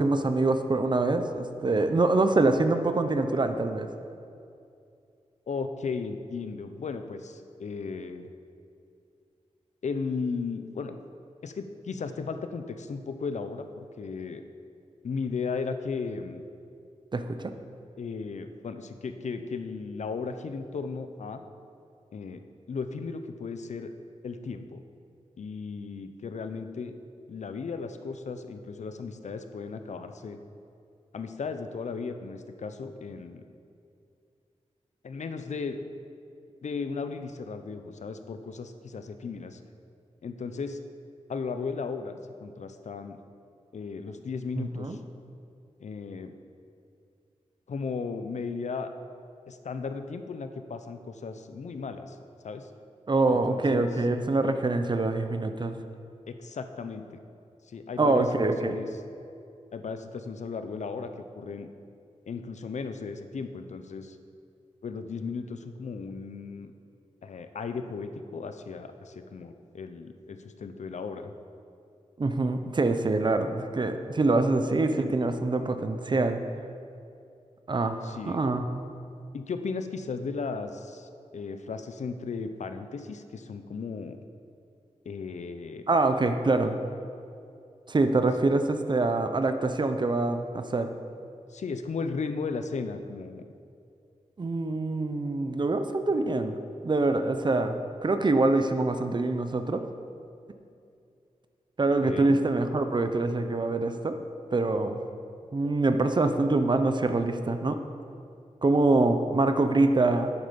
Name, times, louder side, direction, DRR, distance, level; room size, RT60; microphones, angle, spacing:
voice 1, 0.0-3.9 17.1-17.5 44.6-45.0 53.1-55.8 58.0-58.8 72.2-76.4 77.7-78.9 85.9-86.7 87.9-90.9 94.4-96.6 96.8-97.8 98.0-99.8 101.8-104.2 104.5-105.0 105.5-107.8 108.6-110.3, right 2 dB, 40° right, 8 dB, 0.7 m, -25 dB
voice 2, 5.5-8.3 9.8-11.0 11.4-14.4 15.0-16.4 18.0-21.4 22.1-22.4 22.7-23.9 24.2-24.8 25.4-26.9 27.3-30.4 31.1-33.4 35.0-35.8 36.6-39.6 40.2-40.8 41.3-43.2 43.7-45.0 45.8-46.3 47.7-48.9 49.5-52.2 52.4-52.7 53.3-53.9 56.3-57.2 57.7-58.9 59.7-61.1 61.3-61.7 62.3-64.2 64.8-66.7 67.2-71.3 78.0-78.4 79.3-84.2 85.0-85.8 91.5-93.4 102.0-102.4, left 4 dB, 70° left, 8 dB, 0.6 m, -35 dB
10.0 x 8.2 x 5.2 m, 2.5 s
wide cardioid pair, 110°, 12 cm